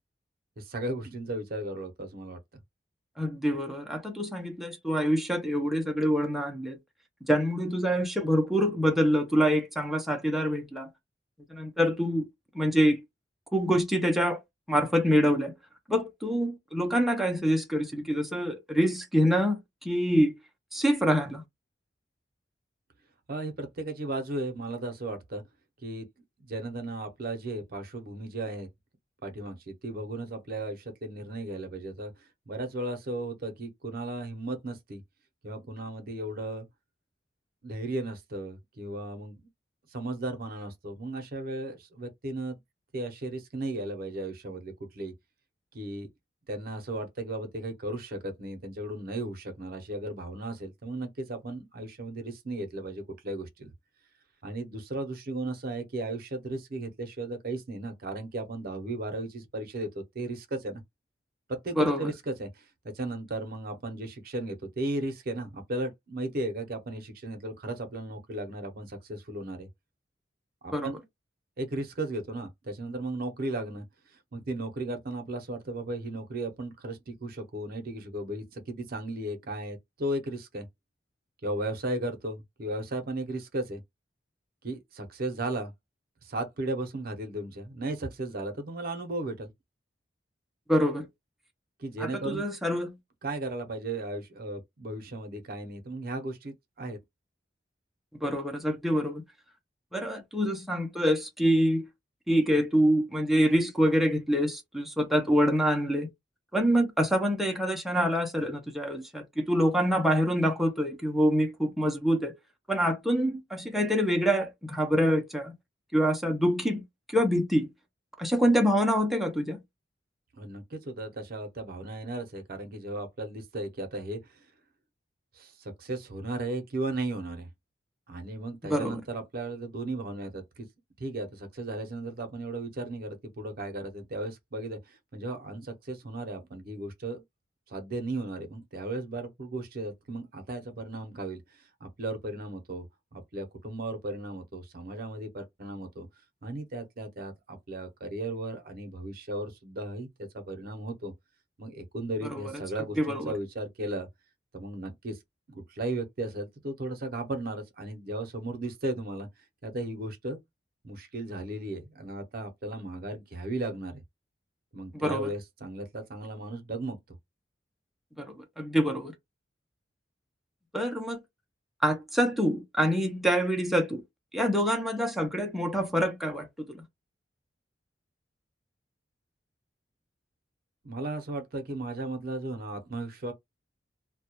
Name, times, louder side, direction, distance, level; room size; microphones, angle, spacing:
voice 1, 0.6-2.4 23.3-25.4 25.8-26.1 26.4-28.7 29.2-32.1 32.5-35.0 35.4-36.7 37.6-39.4 39.9-42.6 42.9-45.1 45.7-46.1 46.5-53.7 54.4-60.8 61.6-62.7 62.9-69.7 70.6-71.0 71.6-73.8 74.3-80.7 81.4-83.8 84.6-85.7 86.2-89.5 91.8-92.4 93.2-97.0 120.4-124.5 125.3-127.5 128.1-130.7 131.0-137.2 137.7-142.9 143.1-146.1 146.4-151.1 151.6-154.1 154.5-155.2 155.5-159.3 159.6-160.4 160.8-164.0 164.7-167.0 180.8-183.3, right 2 dB, 55° right, 0.6 m, -35 dB
voice 2, 3.2-6.8 7.3-10.9 11.5-12.3 12.5-13.0 13.5-14.4 14.7-15.5 15.9-20.3 20.7-21.4 61.8-62.1 70.7-70.9 90.7-91.1 92.0-93.0 98.2-99.2 99.9-101.9 102.3-106.1 106.5-112.3 112.7-115.5 115.9-116.8 117.1-117.7 118.2-119.6 128.6-129.0 152.3-152.5 153.0-153.3 164.9-165.3 168.2-169.1 170.7-171.2 171.8-174.0 174.3-176.8, equal, ahead, 0.4 m, -26 dB
2.2 x 2.1 x 2.8 m
head